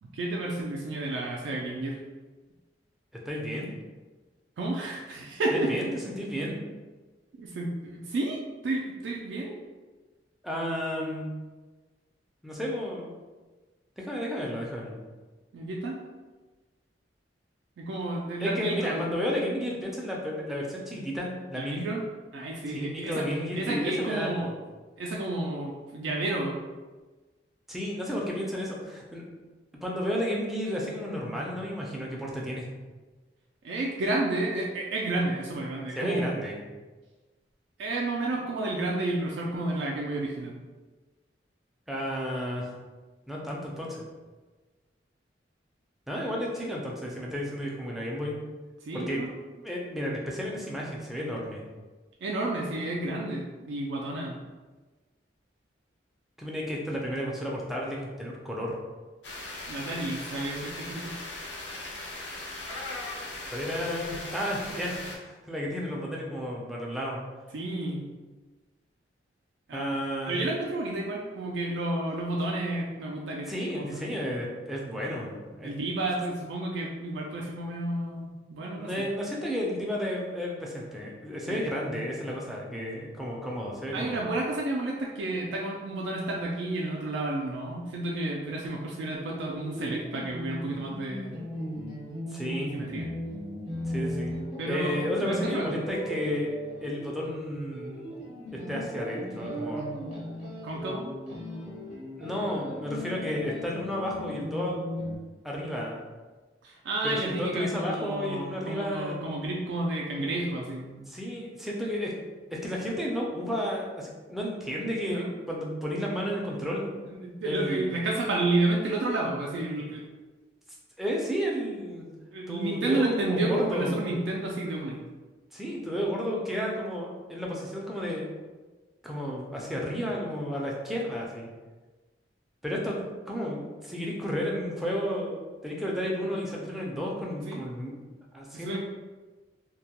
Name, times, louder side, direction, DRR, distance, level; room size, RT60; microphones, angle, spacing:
voice 1, 0.0-2.0 4.6-5.7 7.4-9.6 15.5-16.0 17.8-19.1 21.5-22.0 22.3-23.2 23.6-24.5 25.0-26.7 33.6-36.3 37.8-40.6 48.8-49.3 52.2-54.4 59.7-61.2 67.5-68.1 69.7-69.9 70.3-74.0 75.6-79.1 81.5-81.6 83.9-91.4 92.7-93.1 94.6-95.7 100.6-101.1 106.6-111.1 115.1-115.3 117.2-120.0 122.3-125.0 137.5-137.6 138.5-138.8, right 2 dB, 75° right, -2 dB, 0.3 m, -31 dB
voice 2, 3.3-3.7 5.5-5.9 6.2-6.6 10.4-11.3 12.4-13.1 14.0-15.0 18.4-21.9 22.7-24.5 27.7-29.2 29.8-32.7 35.9-36.6 41.9-42.7 43.3-44.1 46.1-48.4 48.9-49.2 49.6-51.6 56.4-58.8 63.4-65.1 65.5-67.2 69.7-70.4 73.5-75.7 78.8-84.2 92.3-92.7 93.9-94.3 94.7-96.6 96.8-98.1 98.7-99.8 102.1-104.8 105.4-106.0 107.0-109.2 111.1-112.1 112.5-116.9 117.4-118.0 121.0-122.1 122.5-124.1 125.5-128.2 129.0-131.5 132.6-135.3 135.6-137.9 138.3-138.8, equal, ahead, -3 dB, 0.4 m, -32 dB
sound 1, 59.2-65.2, left 2 dB, 70° left, 0.5 m, -39 dB
sound 2, 89.1-105.2, equal, 35° right, 0.7 m, -37 dB
2.2 x 2.1 x 2.8 m, 1.3 s
head